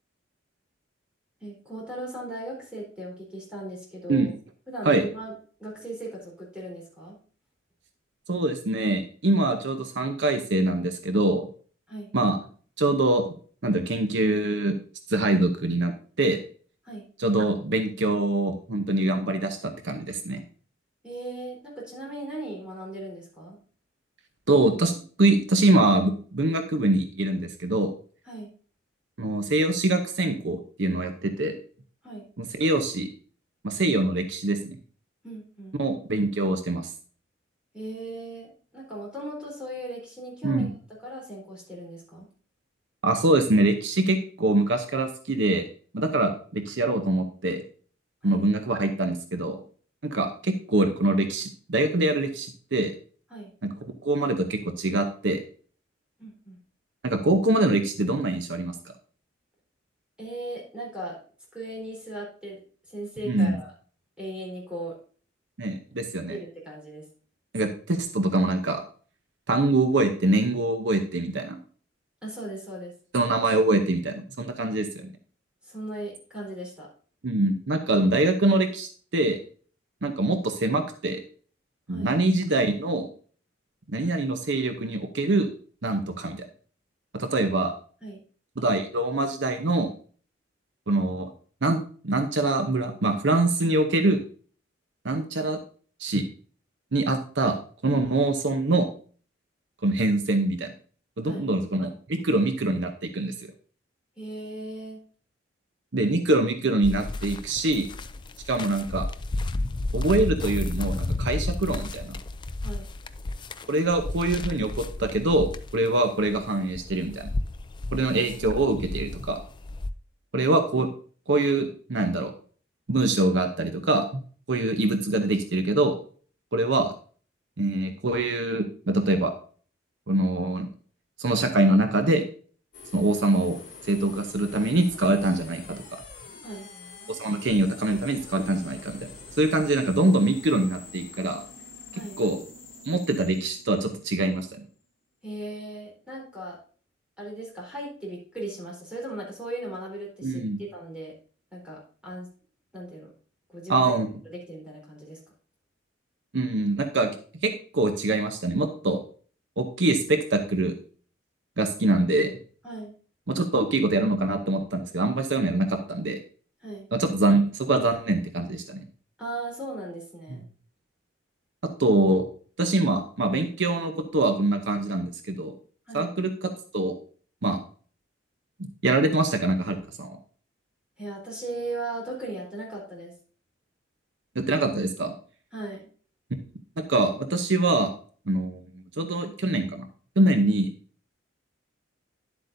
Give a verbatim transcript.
え、幸太郎さん大学生ってお聞きしたんですけど、うん、普段どんな学生生活を送ってるんですか？そうですね。今ちょうどさんかい生なんですけど、はい、まあちょうどなんだろう研究室配属になって、はい、ちょうど勉強を本当に頑張りだしたって感じですね。えー、なんかちなみに何学んでるんですか？と私私今文学部にいるんですけど、はい、の西洋史学専攻っていうのをやってて、はい、西洋史、まあ、西洋の歴史ですね、うんうん、の勉強をしてます。えー、なんかもともとそういう歴史に興味があったから専攻してるんですか？うん、あ、そうですね。歴史結構昔から好きで、だから歴史やろうと思って、この文学部入ったんですけど、なんか結構この歴史、大学でやる歴史って、はい、なんか高校までと結構違って、うんうん、なんか高校までの歴史ってどんな印象ありますか？えー、なんか机に座って先生から永遠にこう、うん、ね、ですよね。って感じです。なんかテストとかもなんか単語覚えて年号覚えてみたいな。あ、そうですそうです。人の名前覚えてみたいな、そんな感じですよね。そんな感じでした。うん、なんか大学の歴史ってなんかもっと狭くて、はい、何時代の何々の勢力におけるなんとかみたいな。例えば、はい、古代ローマ時代のこのなんなんちゃら村、まあフランスにおけるなんちゃら市にあったこの農村のこの変遷みたいな、どんどんこのミクロミクロになっていくんですよ。へー。でミクロミクロになっていくし、しかもなんか覚えるというよりもなんか解釈論みたいな、はい、これがこういうふうに起こったけどこれはこれが反映してるみたいな、これの影響を受けているとか、これはこう、こういうなんだろう文章があったりとか、こういう異物が出てきてるけどこれは、えー、こういう例えばこのその社会の中でその王様を正当化するために使われたんじゃないかとか、はい、王様の権威を高めるために使われたんじゃないかみたいな、そういう感じでなんかどんどんミクロになっていくから、結構思ってた歴史とはちょっと違いましたね。へえ、なんかあれですか、入ってびっくりしました？それともなんかそういうの学べるって知ってたんで、うん、なんかあんなんていうの、ご自分でできてるみたいな感じですか？うん、なんか結構違いましたね。もっと大きいスペクタクルが好きなんで、はい、もうちょっと大きいことやるのかなと思ったんですけど、あんまりそういうのやらなかったんで、はい、ちょっと残そこは残念って感じでしたね。ああ、そうなんですね。あと私今、まあ、勉強のことはこんな感じなんですけど、サークル活動、はい、まあやられてましたか？なんかはるかさんは。いや、私は特にやってなかったです。やってなかったですか？はい。なんか私はあのちょうど去年かな去年に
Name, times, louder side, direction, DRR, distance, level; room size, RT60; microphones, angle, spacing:
voice 1, 1.4-4.3 4.7-5.3 5.6-7.2 11.9-12.1 16.8-17.1 21.0-23.6 28.2-28.5 32.0-32.3 35.2-35.8 37.7-40.7 41.0-42.3 48.2-48.4 53.3-53.5 56.2-56.6 60.2-61.2 61.5-62.6 62.9-63.7 64.2-65.0 66.3-67.0 72.2-72.9 75.6-76.9 81.9-82.1 88.0-88.2 101.2-101.5 104.2-105.0 112.6-112.9 117.9-118.1 136.4-136.7 141.9-142.2 145.2-146.6 147.2-151.1 151.5-152.3 152.7-153.1 153.5-154.0 154.2-155.2 162.6-162.9 166.6-166.9 169.2-170.5 175.9-176.1 181.0-183.1 185.5-185.9, right 1 dB, 5° right, -4 dB, 3.9 m, -37 dB
voice 2, 8.3-11.5 12.1-12.4 12.8-13.2 13.6-14.7 15.1-16.4 17.2-20.4 24.5-24.9 25.2-27.9 29.2-31.5 32.4-33.1 33.6-34.8 35.8-36.9 40.4-40.7 43.0-45.7 45.9-47.6 48.2-49.6 50.0-53.0 53.6-55.4 57.0-58.7 63.2-63.6 65.6-66.4 67.5-68.8 69.5-71.6 73.1-75.1 77.2-79.4 80.0-81.2 81.9-83.1 83.9-85.5 85.8-86.4 87.1-87.7 88.6-89.9 90.9-91.3 91.6-91.8 92.0-94.2 95.0-95.6 96.0-96.3 96.9-97.6 97.8-98.9 99.8-100.7 101.2-103.3 105.9-107.9 108.5-109.1 109.9-112.1 113.7-117.3 117.9-119.4 120.3-120.9 121.3-122.3 122.9-124.0 124.5-126.0 126.5-126.9 127.6-129.3 130.1-130.7 131.2-132.2 132.9-133.6 133.9-135.8 137.1-139.1 139.4-141.4 142.2-142.4 142.8-144.6 150.2-150.6 153.7-154.1 156.3-157.1 157.4-159.0 159.6-160.8 161.6-162.3 163.3-166.2 166.9-168.8 170.3-170.4 171.8-172.3 172.6-175.5 175.9-177.0 177.4-177.6 178.8-180.2 184.4-185.1 186.9-187.9 188.3-188.6 189.0-189.9 190.2-190.7, right 2 dB, 65° right, 7 dB, 0.8 m, -24 dB
sound 1, 106.8-119.9, left 2 dB, 25° left, 0.4 m, -32 dB
sound 2, 132.7-144.7, left 4 dB, 45° left, 3.2 m, -46 dB
11.0 x 7.8 x 2.7 m, 0.42 s
head